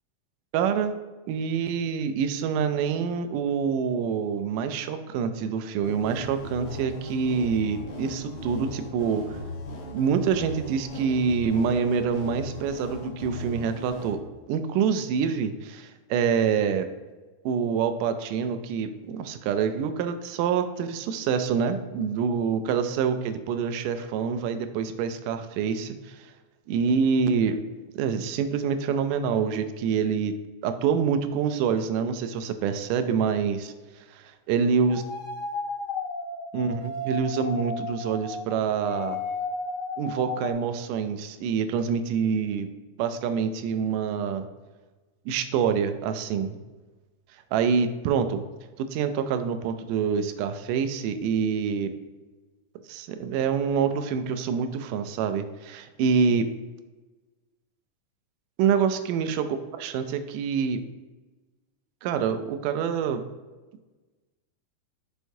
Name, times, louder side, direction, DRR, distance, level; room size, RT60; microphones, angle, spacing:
voice 1, 0.5-0.9 1.3-9.4 9.9-14.2 14.5-16.9 17.5-26.3 26.7-27.6 28.0-30.3 30.6-33.7 34.1-35.0 36.5-39.2 40.0-42.7 43.0-44.5 45.3-46.6 47.5-48.5 48.8-51.9 52.9-56.5 58.6-59.5 59.8-60.8 62.0-63.2, right 6 dB, 90° right, 9 dB, 2.1 m, -26 dB
sound 1, 5.8-14.1, left 1 dB, 65° left, 2.2 m, -38 dB
sound 2, 34.9-40.5, left 3 dB, 45° left, 1.4 m, -34 dB
6.3 x 5.7 x 2.7 m, 1.2 s
omnidirectional pair, 3.6 m